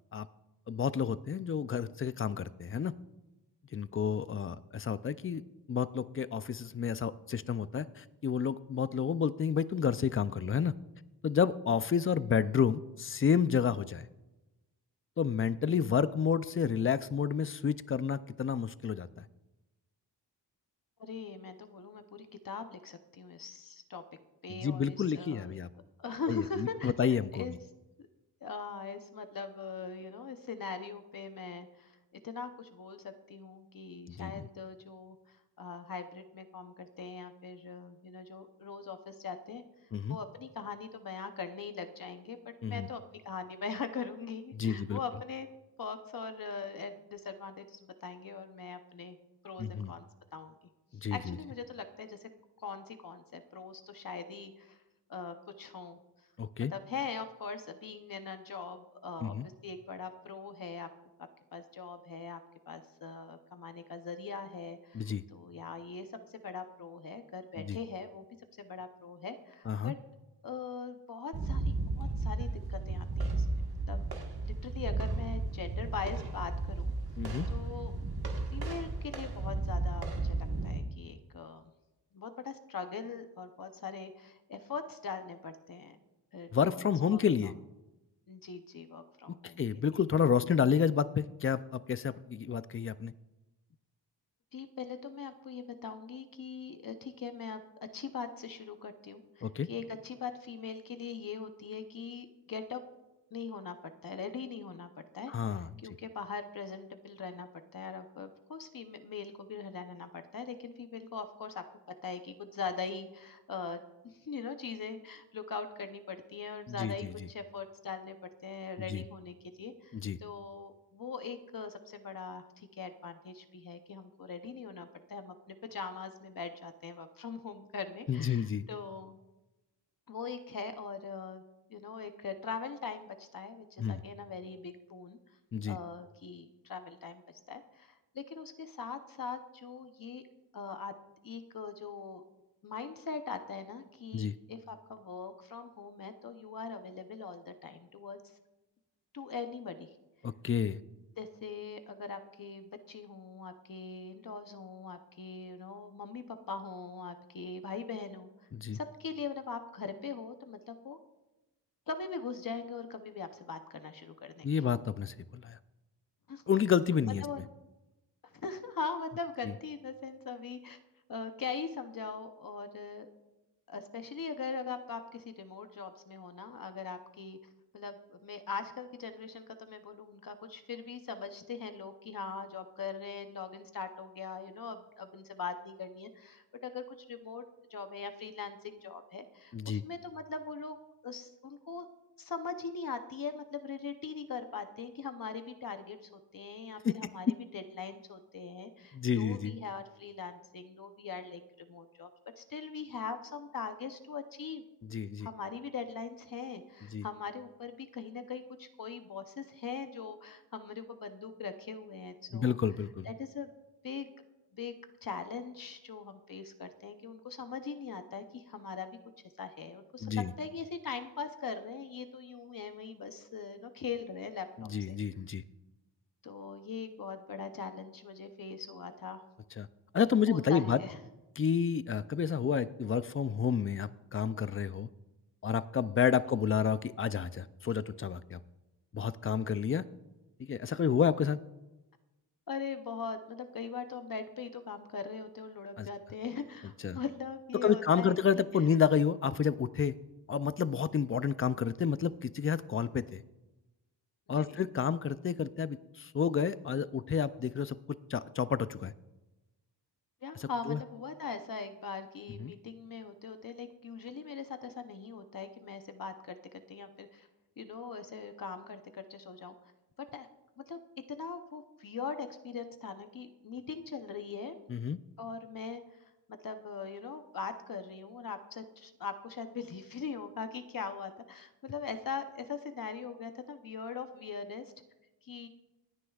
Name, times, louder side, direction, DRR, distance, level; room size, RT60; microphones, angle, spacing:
voice 1, 0.7-2.9 3.7-5.4 5.7-10.7 11.2-14.1 15.2-19.3 24.5-25.7 26.3-27.6 34.2-34.4 39.9-40.2 42.6-42.9 44.5-45.0 49.6-49.9 50.9-51.4 56.4-56.7 59.2-59.5 64.9-65.2 67.6-67.8 69.7-69.9 77.2-77.5 86.5-87.5 89.6-93.1 99.4-99.7 105.3-105.7 116.7-117.1 118.9-119.0 119.9-120.2 128.1-128.7 133.8-134.0 135.5-135.8 144.1-144.4 150.2-150.8 158.5-158.8 164.4-165.6 166.5-167.2 189.5-189.8 196.8-196.9 198.9-199.5 204.9-205.3 206.9-207.1 212.3-213.1 220.0-220.3 224.7-225.4 229.6-229.7 229.9-230.8 231.4-234.9 235.4-238.4 238.9-239.8 240.4-241.4 245.8-245.9 246.8-247.0 247.6-249.9 250.3-253.2 254.3-257.8 258.1-258.9 260.4-260.8 262.4-262.5 274.7-275.0, left 7 dB, 35° left, 15 dB, 0.4 m, -30 dB
voice 2, 21.0-24.0 24.4-25.6 26.0-26.9 27.3-27.5 28.4-32.0 32.2-35.2 35.6-39.6 40.1-45.5 45.8-49.2 49.4-50.1 50.3-50.5 51.1-52.3 52.6-54.8 55.1-56.0 56.6-60.9 61.5-62.4 62.7-66.1 66.3-68.3 68.6-70.0 70.4-73.5 73.8-74.0 74.6-76.9 77.5-77.9 78.5-80.4 80.6-81.6 82.1-86.0 86.3-86.8 87.1-87.5 88.3-89.6 94.5-97.6 97.9-102.8 103.3-103.8 104.0-111.6 112.0-118.2 118.4-129.2 130.1-131.4 131.7-135.2 135.7-140.2 140.5-140.9 141.2-142.2 142.6-148.2 149.1-149.9 151.2-158.3 158.7-161.0 161.9-164.5 166.3-166.4 167.2-167.5 168.3-170.8 171.1-173.1 173.7-177.4 177.7-187.4 187.7-190.8 191.0-191.9 192.2-202.1 202.4-204.6 205.2-212.6 213.0-213.5 213.8-214.1 214.5-219.0 219.4-225.0 226.2-229.2 230.3-231.0 236.3-236.4 242.5-248.4 254.3-254.6 260.2-266.4 266.7-267.3 267.6-269.5 270.1-270.3 270.6-270.8 271.1-274.5 275.2-276.0 276.4-284.7 285.2-285.5, left 5 dB, 50° left, 9 dB, 0.8 m, -41 dB
sound 1, 71.3-80.8, right 3 dB, 60° right, 1.5 m, -34 dB
27.0 x 9.6 x 2.4 m, 1.0 s
wide cardioid pair, 135°, 42 cm